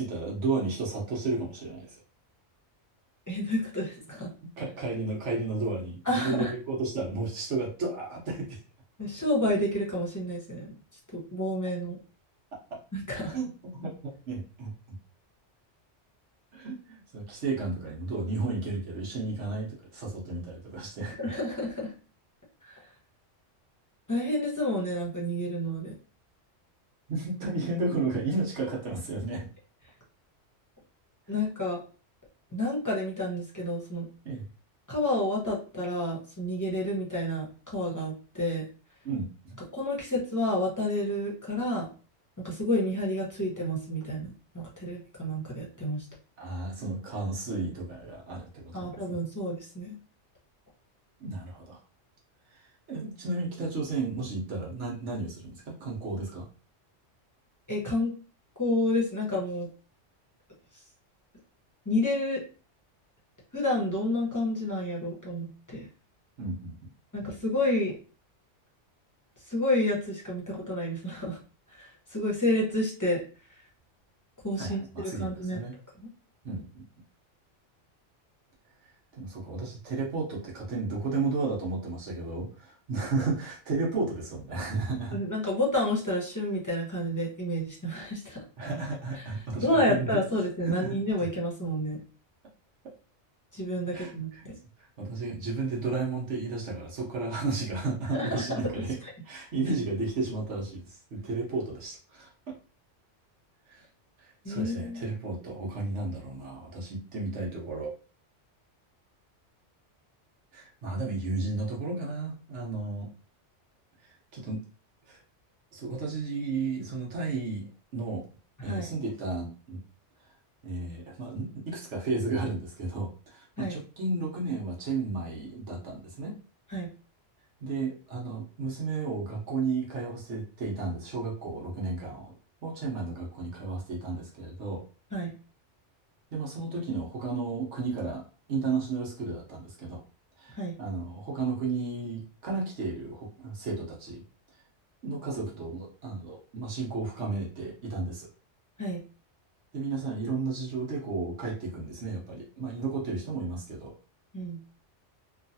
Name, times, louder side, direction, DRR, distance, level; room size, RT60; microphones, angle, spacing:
voice 1, 0.0-2.0 4.6-8.6 13.3-15.0 16.5-21.3 27.1-29.5 34.2-34.5 39.0-39.6 46.4-49.0 51.2-51.8 52.5-52.6 52.9-56.5 66.4-66.9 74.6-75.7 76.4-76.8 78.8-78.9 79.2-85.2 88.6-90.2 90.6-91.0 93.9-94.5 95.0-99.0 99.2-102.5 103.7-103.8 104.2-107.9 110.5-113.1 114.3-114.6 115.1-115.2 115.7-118.2 118.6-119.8 120.6-126.3 127.6-132.3 132.6-134.8 136.3-138.2 138.5-140.0 140.4-144.2 145.0-148.3 149.7-153.9, right 3 dB, 70° right, -2 dB, 1.2 m, -33 dB
voice 2, 3.3-4.3 6.1-6.5 9.0-10.7 11.1-12.0 12.9-13.4 21.1-21.9 22.6-22.8 24.1-25.9 31.3-31.8 32.5-34.1 34.9-38.7 39.7-41.9 42.4-46.1 48.7-50.0 57.7-58.1 58.6-59.7 61.8-62.4 63.5-65.8 67.1-68.0 69.5-71.4 71.8-73.2 74.4-75.6 85.1-88.4 89.6-92.0 93.5-94.5 98.1-98.8 104.4-105.0 118.6-118.9 123.6-123.8 126.7-126.9 135.1-135.3 140.5-140.7 148.8-149.0 154.3-154.6, left 1 dB, 15° left, -4 dB, 0.9 m, -30 dB
3.1 x 2.3 x 2.7 m, 0.36 s
omnidirectional pair, 1.2 m